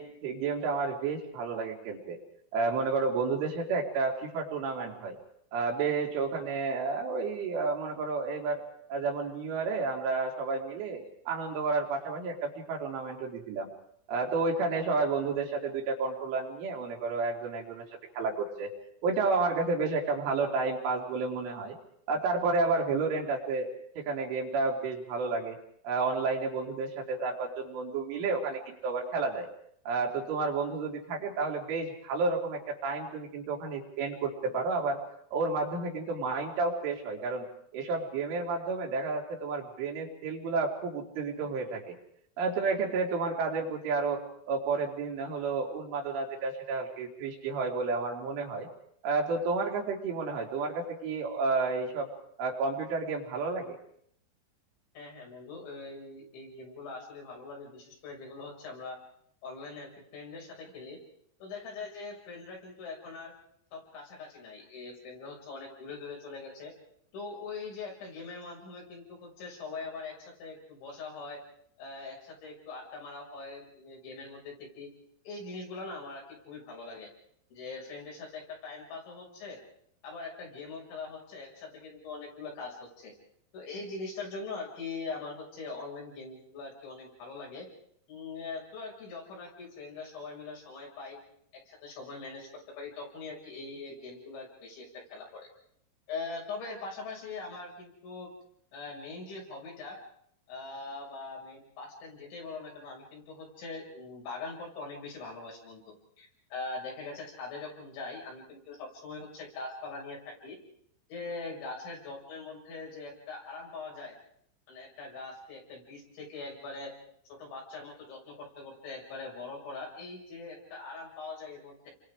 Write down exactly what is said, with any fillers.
এই গেমটা আমার বেশ ভালো লাগে খেলতে। আহ, মনে করো বন্ধুদের সাথে একটা ফিফা টুর্নামেন্ট হয়, আহ, বেশ ওখানে আহ, ওই আহ, মনে করো এবার আহ, যেমন নিউ ইয়ারে আমরা সবাই মিলে আনন্দ করার পাশাপাশি একটা ফিফা টুর্নামেন্টও দিছিলাম। আহ, তো ওইখানে সবাই বন্ধুদের সাথে দুইটা কন্ট্রোলার নিয়ে মনে করো একজন একজনের সাথে খেলা করছে। ওইটাও আমার কাছে বেশ একটা ভালো টাইম পাস বলে মনে হয়। আর তারপরে আবার ভেলোরেন্ট আছে, সেখানে গেমটা বেশ ভালো লাগে। অনলাইনে বন্ধুদের সাথে চার পাঁচজন বন্ধু মিলে ওখানে কিন্তু আবার খেলা যায়। আহ, তো তোমার বন্ধু যদি থাকে তাহলে বেশ ভালো রকম একটা টাইম তুমি কিন্তু ওখানে স্পেন্ড করতে পারো। আবার ওর মাধ্যমে কিন্তু মাইন্ডটাও ফ্রেশ হয়, কারণ এসব গেমের মাধ্যমে দেখা যাচ্ছে তোমার ব্রেনের সেল গুলা খুব উত্তেজিত হয়ে থাকে। আহ, তো এক্ষেত্রে তোমার কাজের প্রতি আরো আহ, পরের দিন হলো উন্মাদনা যেটা সেটা আর কি সৃষ্টি হয় বলে আমার মনে হয়। আহ, তো তোমার কাছে কি মনে হয়, তোমার কাছে কি আহ, এইসব কম্পিউটার গেম ভালো লাগে? হ্যাঁ হ্যাঁ বন্ধু, এই এই গেমগুলো আসলে ভালো লাগে, বিশেষ করে যেগুলো হচ্ছে আমরা অনলাইনে ফ্রেন্ডদের সাথে খেলি। তো দেখা যায় যে ফ্রেন্ডরা কিন্তু এখন আর সব কাছাকাছি নাই, ফ্রেন্ডরা হচ্ছে অনেক দূরে দূরে চলে গেছে। তো ওই যে একটা গেমের মাধ্যমে কিন্তু হচ্ছে সবাই আবার একসাথে একটু বসা হয়, আহ, একসাথে একটু আড্ডা মারা হয় গেমের মধ্যে থেকে। এই জিনিসগুলো না আমার আর কি খুবই ভালো লাগে, যে ফ্রেন্ডের সাথে একটা টাইম পাসও হচ্ছে, আবার একটা গেমও খেলা হচ্ছে, একসাথে কিন্তু অনেকগুলো কাজ হচ্ছে। তো এই জিনিসটার জন্য আর কি আমার হচ্ছে অনলাইন গেম গুলো আর কি অনেক ভালো লাগে। উম, আহ, তো আর কি যখন আর কি ফ্রেন্ডরা সবাই মিলে সময় পাই, একসাথে সময় ম্যানেজ করতে পারি, তখনই আর কি এই গেম গুলো আর কি বেশি একটা খেলা পড়ে। আহ, তবে এর পাশাপাশি আমার কিন্তু মেইন যে হবিটা বা মেইন পাস টাইম যেটাই বলো না কেন, আমি কিন্তু হচ্ছে উম, বাগান করতে অনেক বেশি ভালোবাসি বন্ধু। আহ দেখা গেছে ছাদে যখন যাই আমি কিন্তু সবসময় হচ্ছে গাছপালা নিয়ে থাকি। যে গাছের যত্নের মধ্যে যে একটা আরাম পাওয়া যায়, মানে একটা গাছকে একটা বীজ থেকে একবারে ছোট বাচ্চার মতো যত্ন করতে করতে একবারে বড় করা, এই যে একটা আরাম পাওয়া যায় এর মধ্যে,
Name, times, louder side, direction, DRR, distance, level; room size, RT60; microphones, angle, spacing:
voice 1, 0.0-2.2 2.5-5.2 5.5-8.6 8.9-13.7 14.1-17.8 18.2-18.7 19.0-21.8 22.1-23.7 24.0-25.6 25.8-29.5 29.9-35.0 35.3-37.5 37.7-42.0 42.4-44.2 44.5-48.7 49.0-52.1 52.4-53.8, right 4 dB, 75° right, 0 dB, 5.5 m, -31 dB
voice 2, 55.0-59.0 59.4-61.0 61.4-63.3 63.7-66.7 67.1-71.4 71.8-74.9 75.3-77.1 77.5-79.6 80.0-83.1 83.5-87.7 88.1-91.2 91.5-95.5 96.1-98.3 98.7-100.0 100.5-110.6 111.1-114.2 114.7-117.0 117.3-121.9, left 3 dB, 65° left, -2 dB, 8.7 m, -42 dB
30.0 x 23.5 x 5.0 m, 0.69 s
omnidirectional pair, 5.7 m